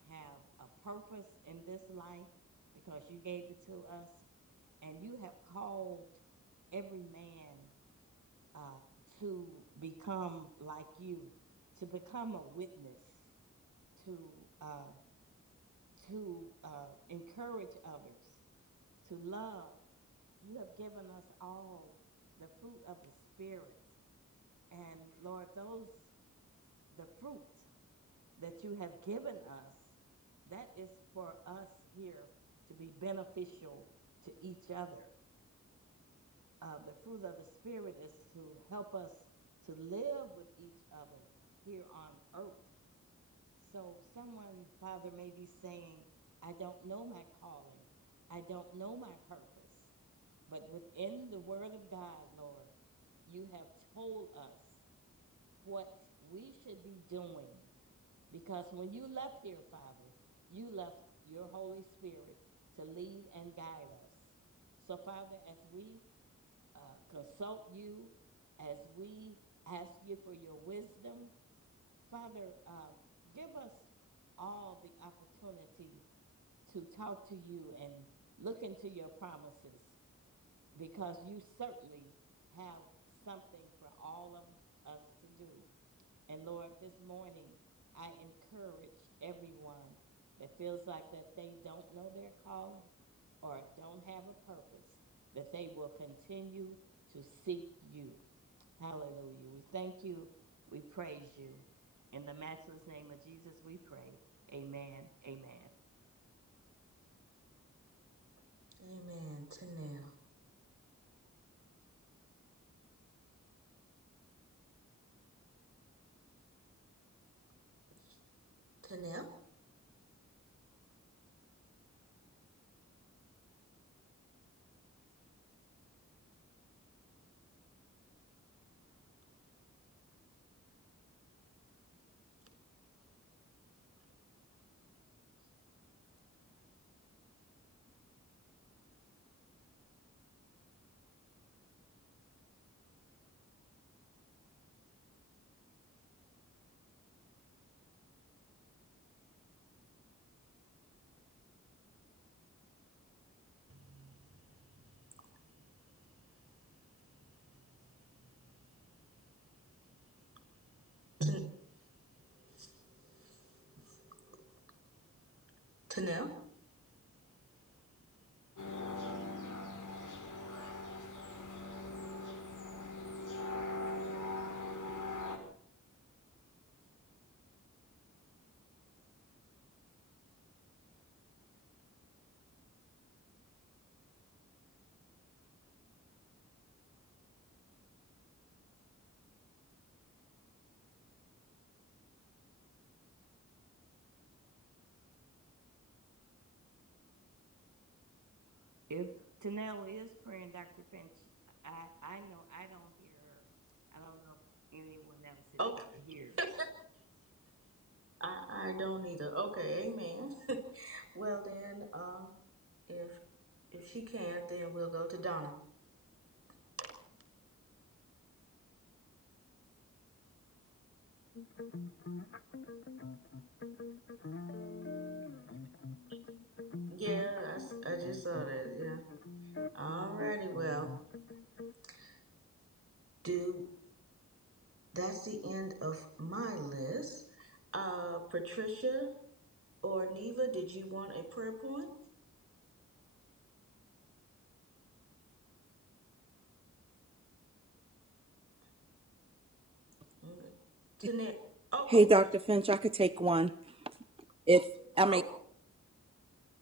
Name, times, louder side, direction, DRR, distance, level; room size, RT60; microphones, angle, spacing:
voice 1, 0.0-2.3 2.8-4.1 4.8-6.1 6.7-7.7 8.5-11.3 11.8-13.2 14.0-15.0 16.0-18.4 19.0-19.8 20.4-21.9 22.4-23.1 23.4-23.8 24.7-25.9 26.9-27.7 28.4-29.7 30.5-30.9 31.1-32.3 32.7-33.8 34.2-35.1 36.6-39.2 39.6-41.3 41.7-42.5 43.7-46.0 46.4-47.9 48.3-49.7 50.5-52.7 53.3-54.6 55.6-57.6 58.3-60.1 60.5-60.9 61.2-62.3 62.7-64.1 64.8-66.0 66.7-68.1 68.6-69.4 69.7-71.3 72.1-72.9 73.2-73.9 74.4-75.1 75.4-76.0 76.7-78.1 78.4-79.9 80.8-82.1 82.5-82.9 83.2-84.6 84.8-85.6 86.3-87.6 87.9-90.0 90.4-92.9 93.4-95.0 95.3-96.8 97.1-98.2 98.8-100.3 100.7-101.6 102.1-104.2 104.5-105.7 198.9-201.3 201.6-203.4 203.9-204.4 204.7-205.4 206.1-206.4, right 5 dB, 75° right, 6 dB, 1.8 m, -47 dB
voice 2, 108.8-110.1 118.8-119.3 153.9-154.1 161.2-161.4 162.6-162.7 163.2-163.4 163.9-164.0 165.9-166.3 205.6-205.9 206.4-206.7 208.2-212.3 212.9-213.2 213.7-215.5 216.8-216.9 226.9-229.0 229.7-230.9 231.8-232.2 233.2-233.7 234.9-239.1 239.8-241.9 250.2-250.5 251.0-251.4 251.7-252.3 255.1-255.2, right 2 dB, 45° right, 6 dB, 6.2 m, -39 dB
Propeller aircraft afternoon fly past, 168.6-175.4, left 2 dB, 80° left, 6.8 m, -42 dB
sound 1, 221.4-231.7, left 4 dB, 40° left, 1.0 m, -45 dB
voice 3, 251.9-253.5 254.5-254.7 254.9-255.2, right 2 dB, 20° right, 13 dB, 0.8 m, -26 dB
27.0 x 23.0 x 4.6 m, 0.63 s
wide cardioid pair, 60°, 30 cm